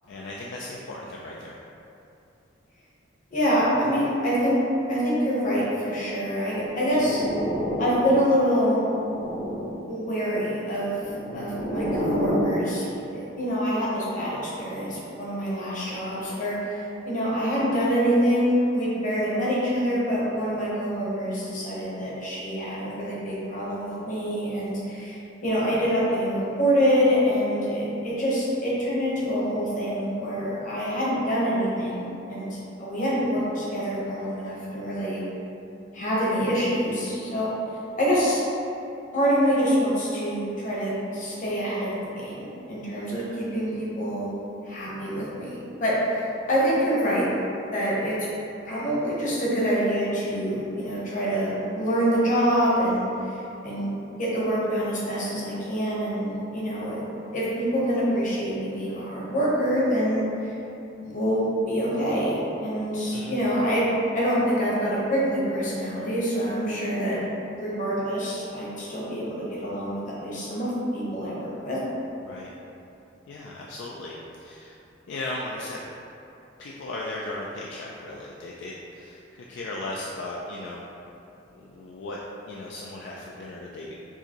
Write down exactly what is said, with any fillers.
And I think that's the important thing right there. Yeah, I mean, I think I think you're right for sure. I I guess I've been a little wary of of my coworkers. Eh, You know, I had this bad experience with one of my last jobs where, you know, I hadn't done anything. We'd barely met each other, but one of my coworkers decided that she had a really big problem with me, and you know, I ended up getting reported, and it, it just it turned into a whole thing where I hadn't done anything, and we hadn't worked together long enough to really have any issues. So I guess part of me just wants to try to stay ahead of the game in terms of keeping people happy with me. But I think you're right that it's probably just a good idea to, you know, try to learn the job and and get the work done as best as I can. And, you know, if people can appreciate me being a hard worker, then we'll be okay. And, you know, I I don't think I've got a prickly personality, so I'm sure that regardless, I'd still be able to get along with at least some of the people I work with. Right. Yeah, absolutely. You know, like I said, people are there to earn a paycheck, really. They they could care less about, you know, what, you know, someone had for dinner the day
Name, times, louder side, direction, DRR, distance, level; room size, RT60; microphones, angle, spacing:
voice 1, 0.1-1.6 63.1-63.4 72.2-72.5 73.3-74.8 75.1-75.9 76.6-80.9 81.5-82.2 82.5-83.9, left 2 dB, 65° left, -3 dB, 0.3 m, -36 dB
voice 2, 3.3-4.6 4.9-7.2 7.8-8.8 9.9-11.0 11.3-12.9 13.1-35.2 35.9-37.5 38.0-38.4 39.1-44.3 44.6-47.3 47.7-48.2 48.6-53.9 54.2-57.0 57.3-60.5 61.0-67.2 67.6-71.8, equal, 40° left, -7 dB, 0.9 m, -26 dB
sound 1, 6.5-8.3 8.7-9.9 10.8-12.6, equal, 80° left, 1.2 m, -29 dB
4.7 x 2.6 x 2.9 m, 2.8 s
head